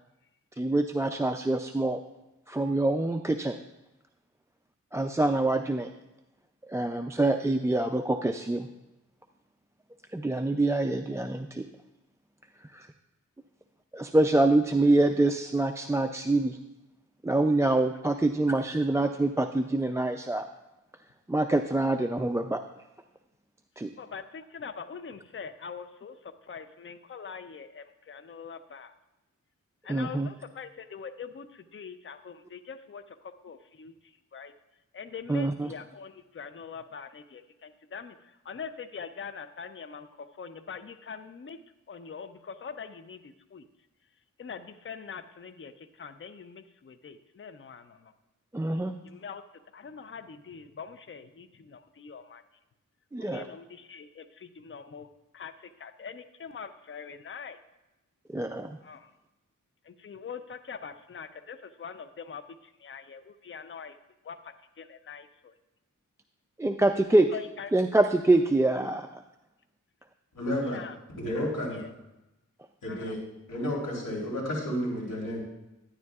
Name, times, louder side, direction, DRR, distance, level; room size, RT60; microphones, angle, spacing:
voice 1, 0.6-2.0 2.5-3.6 4.9-5.9 6.7-8.7 10.1-11.6 12.7-12.9 13.9-16.6 17.2-20.5 21.3-22.6 23.8-23.9 29.9-30.3 35.3-35.7 48.5-48.9 53.1-53.5 58.3-58.8 66.6-67.3 67.7-69.2, right 2 dB, 10° right, 6 dB, 0.3 m, -25 dB
voice 2, 24.0-28.9 29.8-33.9 34.3-34.5 34.9-41.6 41.9-43.7 44.4-48.1 49.0-49.4 49.7-52.4 53.2-55.1 55.3-57.6 58.8-59.1 59.8-62.4 62.8-64.0 64.2-65.5 67.3-67.7 70.7-71.0 71.7-71.9 72.9-73.1, left 6 dB, 40° left, 10 dB, 0.6 m, -43 dB
voice 3, 70.3-70.8 71.2-71.8 72.8-73.2 73.5-75.4, equal, 75° left, -3 dB, 3.3 m, -31 dB
12.0 x 9.9 x 2.4 m, 0.97 s
wide cardioid pair, 75°, 32 cm